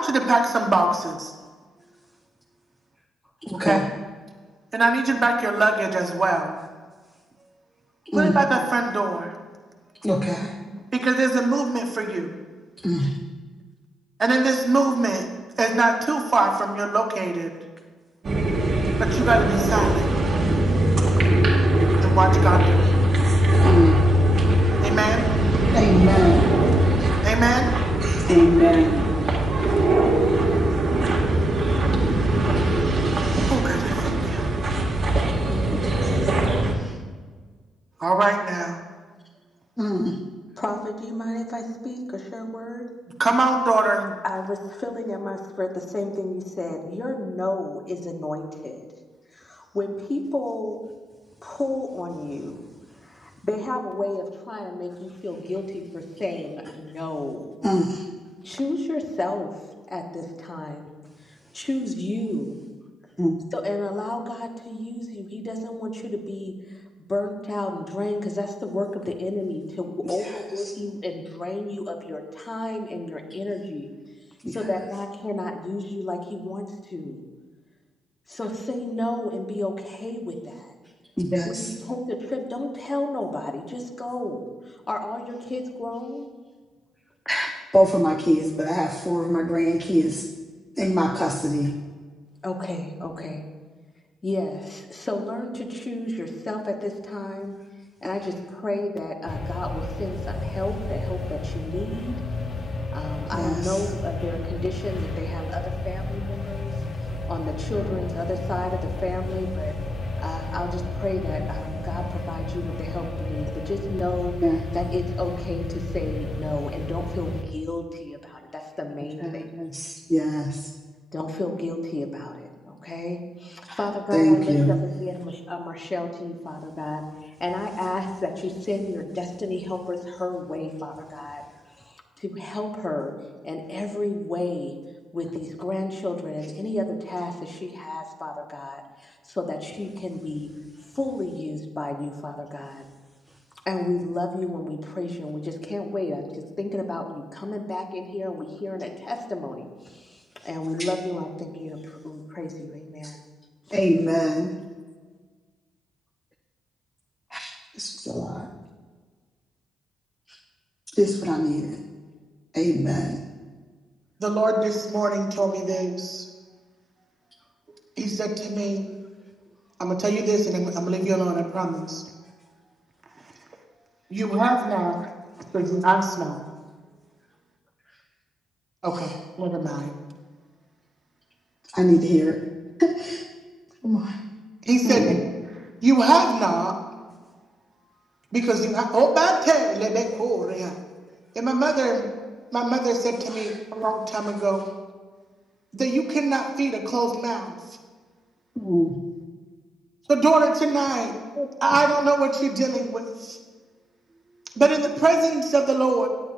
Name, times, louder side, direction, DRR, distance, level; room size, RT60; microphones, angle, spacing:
voice 1, 0.0-1.3 3.6-3.8 4.7-6.6 8.1-9.4 10.9-12.3 14.2-15.2 15.6-17.5 19.0-20.0 22.0-22.9 24.8-25.2 27.2-27.7 33.4-34.5 38.0-38.8 43.2-44.2 164.2-166.2 168.0-168.9 169.8-172.0 174.1-175.0 175.5-176.4 178.8-180.0 184.7-185.2 185.8-186.7 188.3-190.7 191.3-192.1 192.5-194.7 195.7-197.5 200.1-201.1 201.6-203.4 204.6-206.1, right 2 dB, 35° right, 3 dB, 1.2 m, -22 dB
voice 2, 3.4-3.9 8.1-8.4 10.0-10.5 12.8-13.2 21.1-21.5 23.6-24.0 25.7-26.4 28.2-29.1 35.5-36.3 36.7-37.0 39.8-40.2 57.6-58.1 63.2-63.4 74.4-74.6 81.2-81.7 87.3-90.3 90.8-91.7 103.3-103.8 114.4-114.6 119.2-120.7 123.7-123.8 124.1-124.8 150.8-150.9 153.0-153.1 153.7-154.5 157.3-158.5 160.3-160.4 160.9-161.8 162.5-163.2 178.9-179.1 181.7-182.4 182.8-183.2 183.8-184.2 184.8-185.2 193.4-193.5 198.6-199.0 201.4-201.5, equal, 5° left, 1 dB, 0.9 m, -22 dB
sound 1, 18.2-36.7, right 1 dB, 50° right, 2.0 m, -20 dB
voice 3, 40.6-42.9 44.2-48.8 49.3-50.8 51.4-52.6 53.0-57.5 58.4-59.6 59.9-60.9 61.5-62.6 63.5-66.8 67.1-73.9 74.5-77.2 78.3-80.7 81.4-81.5 81.8-86.3 92.4-93.4 94.2-97.5 98.0-102.1 102.9-106.7 107.3-109.7 110.2-114.3 114.7-119.5 121.1-131.4 132.2-133.1 133.4-134.7 135.1-140.5 140.9-142.8 143.6-153.2 153.7-153.8 154.3-154.4, left 2 dB, 25° left, 2 dB, 1.5 m, -31 dB
sound 2, 99.3-117.4, left 2 dB, 50° left, 1.2 m, -31 dB
16.5 x 8.5 x 2.6 m, 1.4 s
cardioid pair, 90°, 0 cm